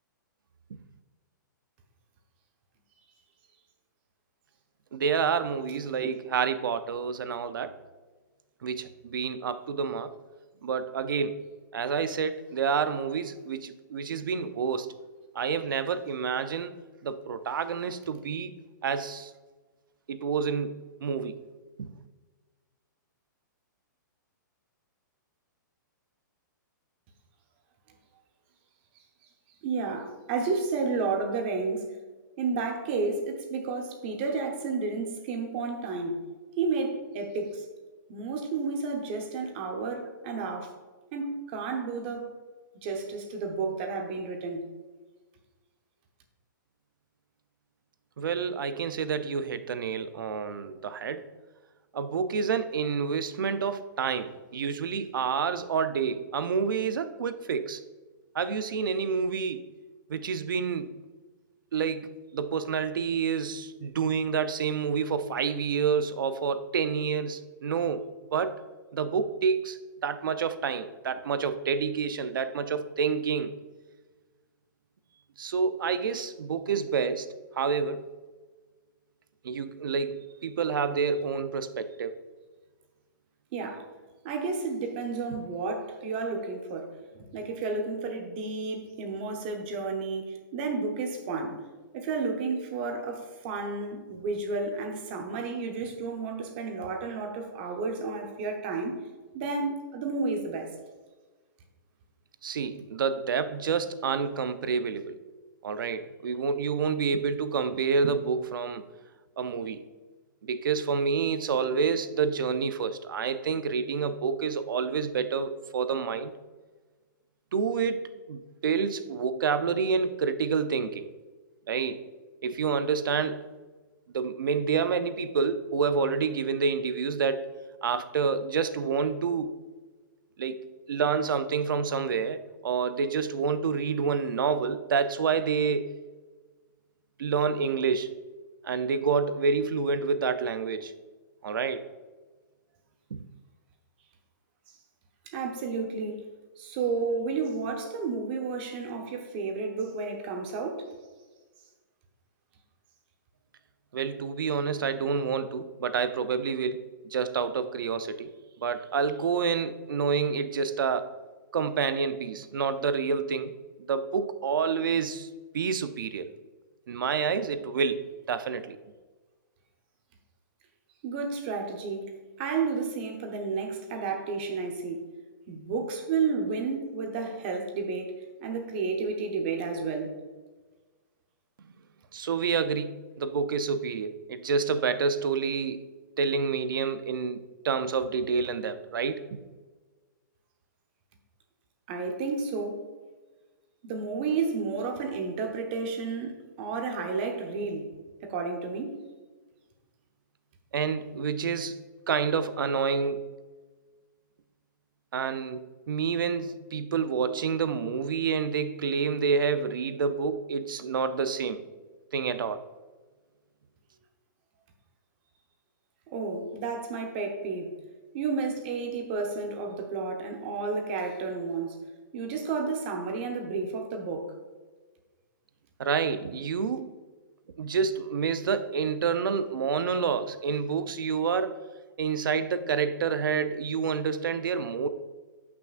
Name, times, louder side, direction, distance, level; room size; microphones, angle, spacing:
voice 1, 4.9-7.8 8.6-10.1 10.6-11.4 11.7-14.9 15.3-16.7 17.0-18.5 18.8-19.3 20.1-21.4 21.8-21.9 48.2-51.3 51.9-57.8 58.3-59.6 60.1-60.9 61.7-68.6 68.9-73.5 75.4-77.3 77.5-78.1 79.4-82.2 102.4-105.2 105.6-108.8 109.4-109.8 110.4-116.3 117.5-121.1 121.7-122.0 122.4-123.4 124.1-127.5 127.8-129.5 130.4-135.9 137.2-138.1 138.6-140.9 141.4-141.8 143.1-143.2 153.9-158.3 158.6-161.1 161.5-163.5 163.8-165.3 165.5-166.3 166.9-168.0 168.3-168.8 182.1-185.9 186.2-189.2 200.7-201.8 202.1-203.3 205.1-211.6 212.1-212.6 225.8-226.9 227.6-231.6 232.0-234.9, right 6 dB, 80° right, 0.6 m, -28 dB
voice 2, 29.6-31.9 32.4-36.2 36.6-37.7 38.1-40.8 41.1-42.3 42.7-44.7 83.5-83.9 84.2-91.6 91.9-99.0 99.3-100.8 145.3-146.3 146.6-150.9 171.0-175.1 175.5-180.1 191.9-192.8 193.8-197.9 198.2-199.0 216.1-217.7 218.1-221.8 222.1-224.4, right 4 dB, 30° right, 1.0 m, -31 dB
12.0 x 6.0 x 2.5 m
hypercardioid pair, 170°, 11 cm